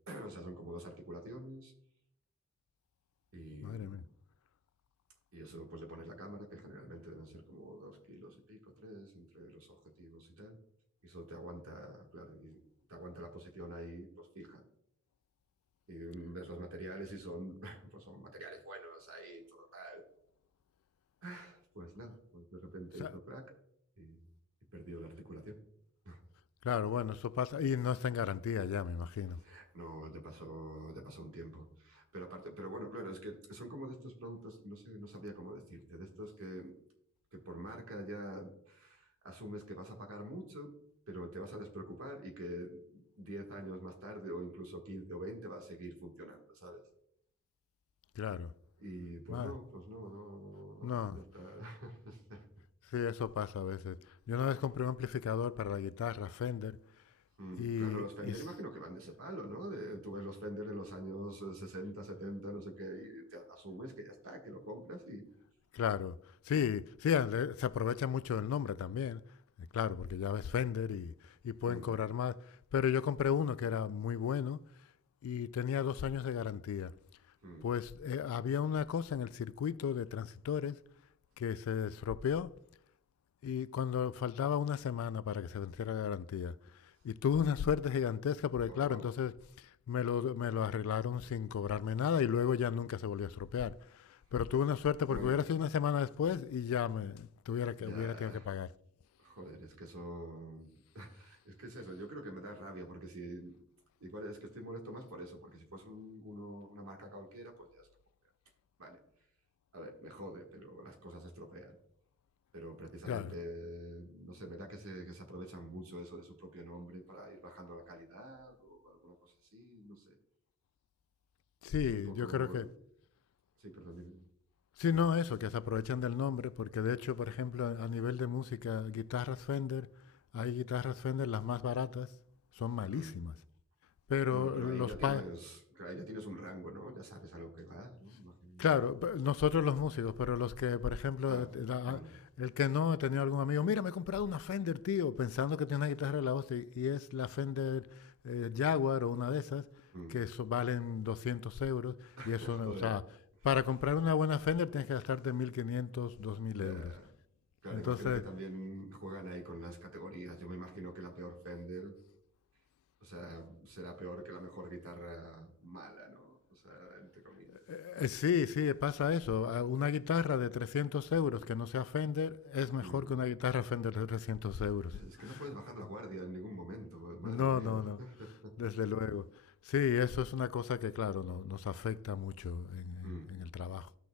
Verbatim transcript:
O sea, son como dos articulaciones. Y, madre mía. Y eso pues le pones la cámara, que generalmente deben ser como dos kilos y pico, tres, entre los objetivos y tal. Y eso te aguanta, claro, y te aguanta la posición ahí, pues fija. Y ves los materiales y son, pues son materiales buenos ahí, todo tal. Pues nada, pues de repente hizo, o sea, crack y, y perdió la articulación. Claro, bueno, eso pasa. Y no está en garantía ya, me imagino. No, te pasó, te pasó un tiempo. Pero aparte, pero bueno, claro, es que son como de estos productos, no sé, no sabía cómo decirte, de estos que, que por marca ya asumes que vas a pagar mucho, pero te vas a despreocupar y que diez años más tarde o incluso quince o veinte va a seguir funcionando, ¿sabes? Claro. Y pues vale. no, pues no, no. No. Está... Sí, eso pasa a veces. Yo una vez compré un amplificador para la guitarra Fender. Y, claro, los Fender y... imagino que van de ese palo, ¿no? De, tú ves los Fender en los años sesenta, setenta, no sé qué, y te asumes que ya está, que lo compras y... Claro, sí, sí, se aprovecha mucho el nombre también, claro, porque ya ves Fender y, y pueden cobrar más. Pero yo compré uno que era muy bueno y tenía dos años de garantía. Mm. Pues eh, había una cosa en el circuito de transitores que se estropeó y cuando faltaba una semana para que se venciera la garantía. Y tuve una suerte gigantesca porque, claro, entonces me lo, me lo arreglaron sin cobrarme nada y luego ya nunca se volvió a estropear. Pero tuve una suerte porque hubiera sido una semana después y ya me tuviera que, ya. hubiera tenido que pagar. Joder, es que eso... Es que es eso, yo creo que me da rabia porque si... Igual es que estoy molesto más por eso, porque si fuese un, uno, una marca cualquiera, pues ya está. Vale. A ver, me jode, pero las cosas se estropean. Pero precisamente, claro. no sé, me da que se, que se aprovechan mucho eso de su propio nombre para ir bajando la calidad o alguna cosa así, no sé. Sí, yo creo que... Sí, perdón. Sí, no, eso, que se aprovechan del nombre, porque de hecho, por ejemplo, a nivel de música, guitarras Fender, hay guitarras Fender, las más baratas, son malísimas. Pero no, los padres... Claro, ya tienes un rango, ¿no? Ya sabes a lo que va, ¿no? Claro, nosotros los músicos, pero los que, por ejemplo, ah, el que no, he tenido algún amigo, mira, me he comprado una Fender, tío, pensando que tiene una guitarra de la hostia, y es la Fender eh, Jaguar o una de esas, mm. que eso valen doscientos euros, y eso, o sea, para comprar una buena Fender tienes que gastarte mil quinientos, dos mil euros. Claro, entonces también juegan ahí con las categorías. Yo me imagino que la peor Fender, o sea, será peor que la mejor guitarra mala, ¿no? O sea, entre comillas. Eh, sí, sí, pasa eso. Una guitarra de trescientos euros que no sea Fender es mejor que una guitarra Fender de trescientos euros. Es que no puedes bajar la guardia en ningún momento. No, no, no, desde luego. Sí, eso es una cosa que, claro, no, nos afecta mucho en, en, mm. en el trabajo.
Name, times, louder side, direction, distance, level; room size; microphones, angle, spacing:
voice 1, 0.1-1.7 3.3-4.0 5.3-10.6 11.0-12.6 12.9-14.6 15.9-20.0 21.2-23.4 24.0-24.2 24.7-25.6 26.0-26.2 29.4-36.7 37.3-40.7 41.1-46.8 48.8-52.4 57.4-65.2 71.7-71.9 77.4-77.7 85.8-85.9 88.7-89.1 95.1-95.4 97.8-98.5 99.2-103.6 104.0-107.9 108.8-109.0 109.7-111.8 112.5-120.2 121.7-122.7 123.6-124.2 132.9-133.2 134.3-138.7 141.3-141.5 141.8-142.1 149.9-150.2 152.2-152.9 156.5-157.1 157.6-161.9 163.0-167.7 172.8-173.1 174.9-178.5 183.0-183.3, right 1 dB, 90° right, 1.6 m, -46 dB
voice 2, 3.6-4.0 23.0-23.1 26.6-29.4 48.2-48.5 49.3-49.5 50.8-51.2 52.9-54.0 54.3-56.8 57.6-58.3 65.7-66.2 66.5-69.2 69.7-71.1 71.4-72.4 72.7-74.6 75.2-76.9 77.6-80.8 81.4-82.5 83.4-86.6 87.0-89.3 89.9-93.8 94.3-98.7 113.1-113.3 121.6-122.7 124.8-129.9 130.3-132.1 132.6-133.3 134.1-135.2 138.6-142.0 142.4-149.7 150.1-153.0 153.4-156.8 157.7-158.2 167.5-175.0 175.3-175.4 177.2-178.0 178.6-179.3 179.7-183.9, left 8 dB, 80° left, 0.3 m, -33 dB
13.5 x 6.2 x 2.3 m
head